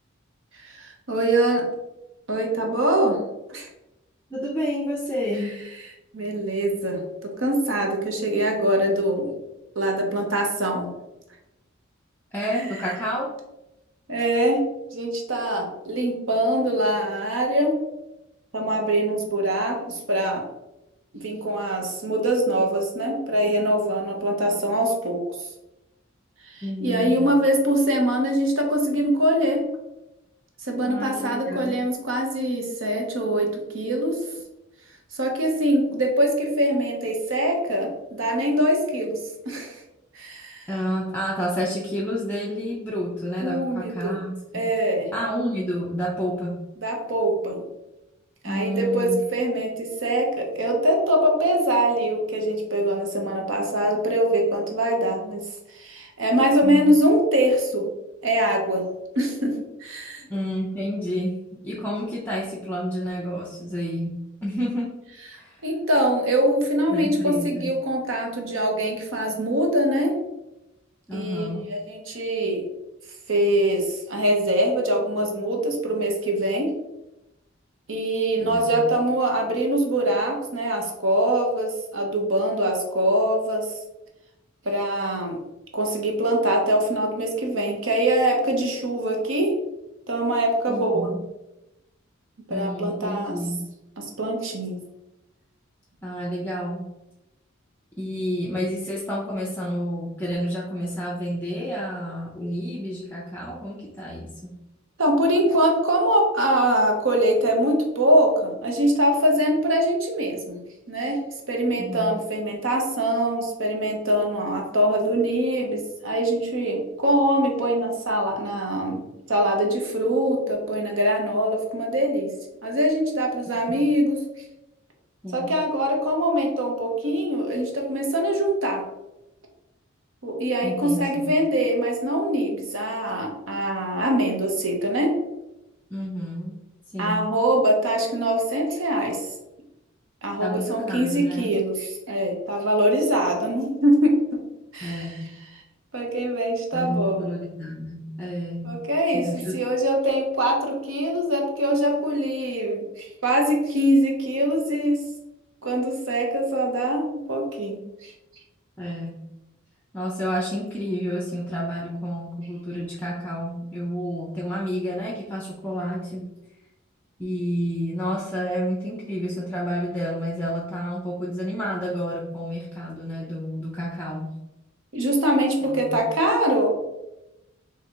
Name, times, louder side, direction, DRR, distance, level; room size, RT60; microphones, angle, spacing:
voice 1, 0.6-1.7 2.3-3.2 3.5-3.7 6.1-9.3 9.7-10.9 14.1-14.6 14.9-17.7 18.5-20.4 21.1-25.2 26.4-29.6 30.6-34.2 35.1-39.2 39.4-39.7 40.1-40.6 43.4-44.2 44.5-45.1 46.8-47.6 48.4-55.5 55.7-57.9 58.2-58.8 59.2-60.3 65.6-70.2 71.1-72.6 73.3-76.7 77.9-83.7 84.6-85.4 85.7-89.6 90.1-91.1 92.5-93.4 94.0-94.8 105.0-110.6 110.9-111.2 111.5-122.3 122.6-124.2 125.3-128.8 130.2-135.1 137.0-139.3 140.2-144.4 144.7-145.0 145.9-147.2 148.7-155.0 155.6-158.1 174.9-176.7, right 1 dB, 75° right, 2 dB, 1.0 m, -23 dB
voice 2, 4.3-5.6 12.3-13.3 26.6-27.3 30.9-31.8 40.7-44.6 45.1-46.7 48.4-49.2 56.6-56.9 60.3-65.0 65.3-65.6 66.9-67.7 71.1-71.7 78.4-78.9 90.7-91.2 92.5-93.6 96.0-96.8 98.0-104.6 111.8-112.2 123.7-123.8 125.2-125.5 130.6-131.4 135.9-136.6 136.9-137.2 140.4-141.6 144.8-145.4 146.7-148.8 149.1-149.6 158.8-159.2 159.9-166.3 167.2-174.4 175.6-176.0, equal, 10° left, -4 dB, 0.6 m, -30 dB
3.8 x 3.1 x 4.5 m, 0.95 s
head